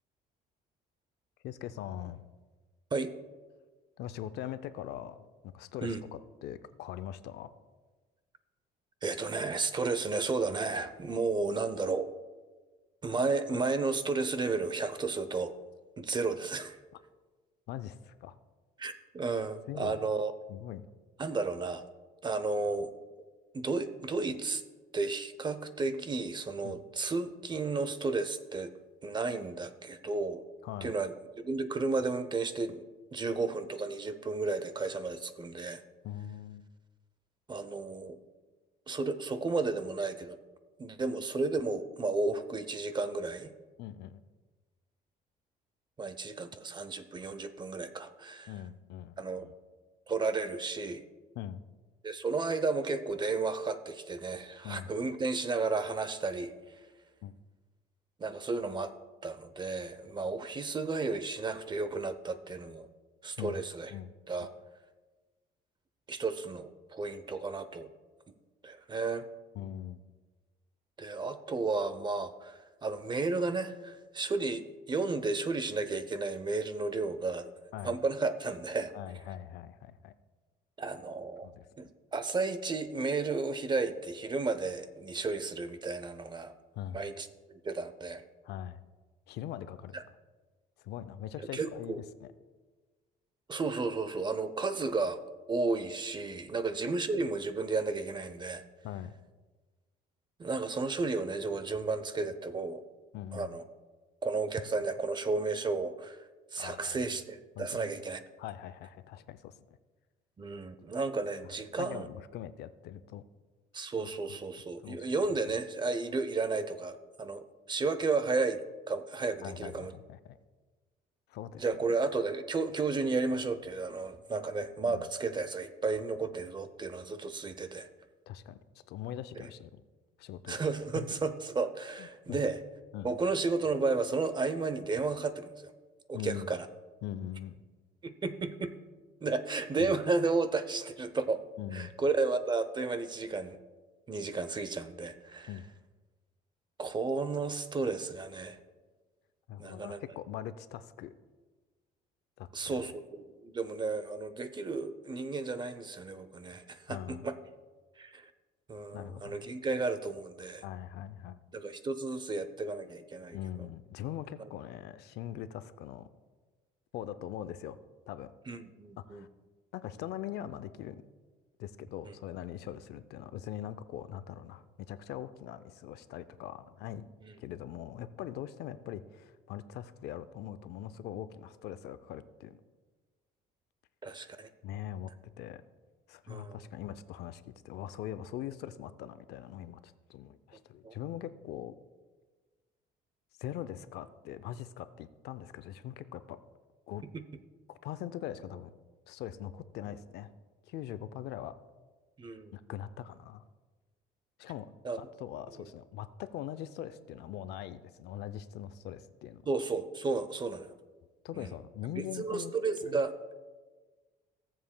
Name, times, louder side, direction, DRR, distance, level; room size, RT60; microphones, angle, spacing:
voice 1, 1.4-2.3 4.0-5.2 5.4-7.5 17.7-18.4 19.7-19.9 20.5-20.9 26.6-26.8 30.6-30.9 36.0-36.7 43.8-44.2 48.5-49.5 51.4-51.6 54.6-54.9 57.2-57.4 63.4-63.6 63.9-64.1 64.4-64.5 69.5-70.0 77.7-77.9 78.9-80.1 81.4-81.6 86.8-87.0 88.4-88.8 89.3-90.0 90.8-92.3 98.8-99.1 103.1-103.5 106.6-107.0 107.6-107.7 108.4-109.8 111.8-113.2 114.0-114.1 114.8-115.0 119.4-120.4 121.3-121.6 124.8-125.1 128.3-128.6 128.9-129.8 130.2-130.6 130.9-131.2 132.0-132.5 132.9-133.2 136.1-136.5 137.0-137.6 139.8-139.9 141.6-141.9 145.5-145.7 149.5-151.1 152.4-152.9 156.9-157.2 158.9-159.4 160.6-161.4 163.3-166.1 166.9-167.8 168.1-168.3 169.0-169.3 169.7-171.0 171.6-177.1 177.4-182.6 184.6-185.1 185.4-185.6 186.1-191.8 193.4-196.4 196.9-197.0 197.7-198.7 199.1-200.3 200.7-201.6 202.5-203.4 204.4-204.7 205.0-209.4 211.2-212.5 212.8-213.0, left 11 dB, 80° left, 13 dB, 0.5 m, -42 dB
voice 2, 9.0-12.1 13.0-15.5 16.0-16.8 18.8-20.3 21.2-21.8 22.2-22.9 23.5-24.6 24.9-28.7 29.0-30.4 30.8-31.1 31.4-32.8 33.1-35.8 37.5-38.2 38.9-40.4 40.8-43.5 46.0-48.5 49.2-49.5 50.1-51.0 52.0-56.9 58.2-58.9 59.2-62.9 63.2-63.9 64.3-64.5 66.1-67.9 68.6-69.3 71.0-77.5 77.8-78.9 80.8-86.5 86.9-88.2 89.9-90.0 91.5-92.0 93.5-95.2 95.5-98.6 100.4-102.8 103.3-103.6 104.2-108.2 110.4-112.1 113.7-118.6 118.9-119.9 121.6-127.9 129.4-129.5 130.5-132.6 133.0-135.7 136.1-136.7 138.0-138.7 139.2-141.4 141.7-143.6 144.1-145.5 146.8-148.6 149.6-150.0 152.5-157.4 158.0-158.3 158.7-160.6 161.5-163.4 168.5-169.3 172.0-172.1 177.2-177.3 184.0-184.5 186.3-186.6 190.8-190.9 197.0-197.2 202.2-202.5 204.8-205.0 205.6-205.7 209.5-210.7 211.3-211.5 212.0-213.1, right 3 dB, 25° right, 12 dB, 0.7 m, -33 dB
17.0 x 7.4 x 2.2 m, 1.3 s
cardioid pair, 110°, 17 cm